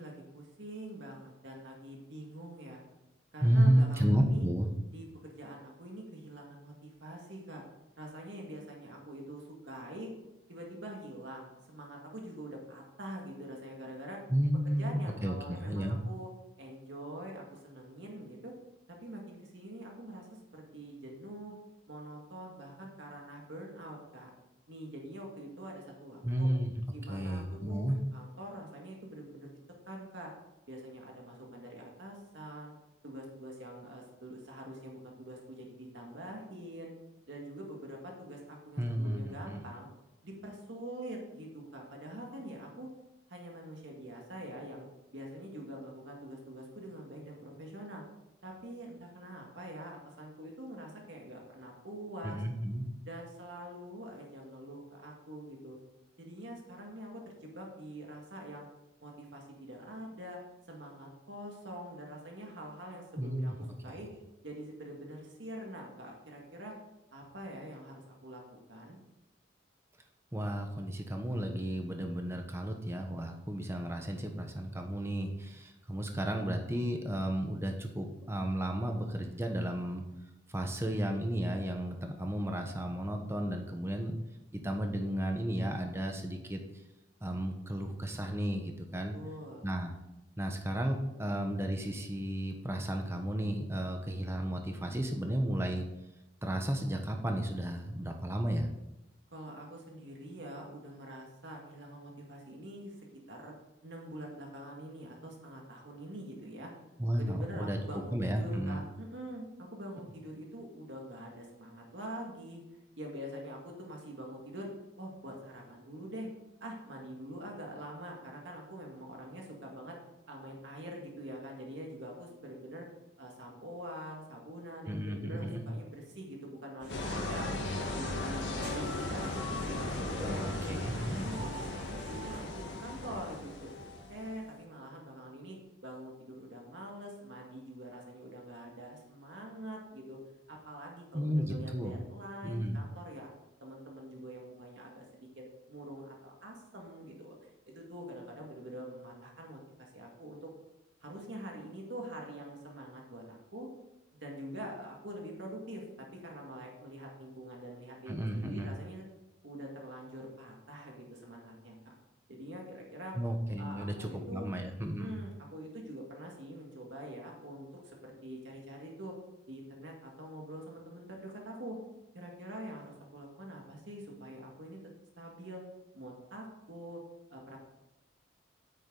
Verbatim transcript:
lagi pusing banget dan lagi bingung ya, karena Mmm, belakangan kenapa ini tuh? di pekerjaan aku ini kehilangan motivasi, Kak. Rasanya yang biasanya aku itu sukai, tiba-tiba hilang, semangat aku juga udah patah gitu rasanya gara-gara pekerjaan Mmm, yang oke oke, awalnya emang ya. aku enjoy, aku senengin gitu, tapi makin ke sini aku ngerasa seperti jenuh, monoton, bahkan karena burnout, Kak. Nih, jadinya waktu itu ada satu waktu Mmm, di oke, mana aku tuh ke iya. kantor rasanya itu bener-bener ditekan, Kak. Biasanya ada masukan dari atasan, tugas-tugas yang, eee, sebelu seharusnya bukan tugasku jadi ditambahin, dan juga beberapa tugas aku yang sebelumnya Mmm, gampang, mhm. dipersulit gitu, Kak. Padahal kan ya aku hanya manusia biasa ya, yang biasanya juga melakukan tugas-tugasku dengan baik dan profesional. Tapi entah kenapa ya, atasanku itu ngerasa kayak nggak pernah puas, Mhm mhm. dan selalu aja ngeluh ke aku gitu. Jadinya sekarang nih aku terjebak di rasa yang motivasi tidak ada, semangat kosong, dan rasanya hal-hal yang sebelumnya Mmm, aku oke. sukai jadi se bener-bener sirna, Kak. Kira-kira apa ya yang harus aku lakukan? Wah, kondisi kamu lagi bener-bener kalut ya. Wah, aku bisa ngerasain sih perasaan kamu nih. Kamu sekarang berarti, mmm, udah cukup, mmm, lama bekerja dalam fase yang ini ya, yang ter kamu merasa monoton dan kemudian ditambah dengan ini ya, ada sedikit, mmm, keluh kesah nih gitu kan. Betul. Nah nah sekarang, mmm, dari sisi perasaan kamu nih, eee, kehilangan motivasi sebenarnya mulai terasa sejak kapan nih? Sudah berapa lama ya? Kalau aku sendiri ya udah ngerasa kehilangan motivasi ini sekitar enam bulan belakangan ini atau setengah tahun ini gitu ya. Wow, Bener-bener udah aku cukup bangun lama ya? tidur, Kak Mhm. mhm, aku bangun tidur itu udah nggak ada semangat lagi. Yang biasanya aku tuh masih bangun tidur, "Oh buat sarapan dulu deh, ah mandi dulu agak lama." Karena kan aku memang orangnya suka banget, eee, main air gitu ya, Kak. Jadinya juga aku s bener-bener, eee, sampoan, sabunan, yang Mhm bener-bener sukanya mhm. bersih gitu, bukan langsung kayak cuci baju gitu ya, aku bersihnya bener-bener Oke. langsung bersih sebelum ke kantor gitu. Eh, tapi malahan belakangan ini bangun tidur udah males, mandi juga rasanya udah nggak ada semangat gitu. Apalagi kalau Mmm, udah ngelihat gitu. deadline di Mhm. kantor ya, temen-temen juga yang mukanya agak sedikit murung atau asem gitu. Itu tuh kadang-kadang bener-bener mematahkan motivasi aku untuk harusnya hari ini tuh hari yang semangat buat aku dan juga, eee, aku lebih produktif. Tapi karena melek melihat lingkungan dan melihat diriku Mhm sendiri mhm. rasanya udah terlanjur patah gitu semangatnya, Kak. Jadinya kira-kira, Oke, eee, udah aku cukup itu lama ya? mhm, Mhm. aku itu juga pernah sih mencoba ya untuk seperti cari-cari tuh di internet atau ngobrol sama temen terdekat aku. Kira-kira yang harus aku lakukan apa sih supaya aku ini tetap stabil, mood aku, eee, pra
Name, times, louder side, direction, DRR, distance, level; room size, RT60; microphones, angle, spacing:
voice 1, 0.0-2.8 3.3-4.5 4.9-7.6 8.0-10.1 10.5-14.2 14.8-16.3 16.6-18.5 19.0-20.3 20.5-21.5 21.9-24.3 24.7-26.5 26.9-29.6 29.9-30.3 30.7-32.7 33.0-36.9 37.3-39.9 40.2-42.9 43.3-44.9 45.1-48.0 48.4-52.4 53.0-55.8 56.2-58.7 59.0-60.4 60.7-63.5 63.8-64.1 64.4-66.8 67.1-69.0 89.1-89.7 99.3-103.5 103.8-106.7 107.2-112.6 113.0-114.7 115.0-116.3 116.6-120.0 120.3-122.9 123.2-129.2 129.6-133.7 134.1-140.2 140.5-143.3 143.6-147.5 147.7-150.5 151.0-153.7 154.1-159.0 159.4-162.0 162.3-163.2 163.6-164.5 165.0-169.1 169.5-171.8 172.1-174.8 175.2-175.6 175.9-177.0 177.3-177.6, right 1 dB, 75° right, 0 dB, 2.0 m, -45 dB
voice 2, 3.4-4.7 14.3-16.0 26.2-26.7 27.1-28.0 38.8-39.6 52.2-52.9 63.2-63.5 70.3-80.0 80.5-84.1 84.5-86.6 87.2-89.2 89.6-89.9 90.4-95.9 96.4-98.7 107.0-107.8 108.1-108.8 124.9-125.6 130.2-131.3 141.1-141.9 142.4-142.8 158.1-158.7 163.1-165.2, right 1 dB, 15° right, 3 dB, 1.0 m, -33 dB
sound 1, 126.8-132.4, equal, 45° right, 4.0 m, -44 dB
sound 2, 126.9-134.4, left 2 dB, 70° left, 1.7 m, -37 dB
9.9 x 8.8 x 3.9 m, 0.96 s
head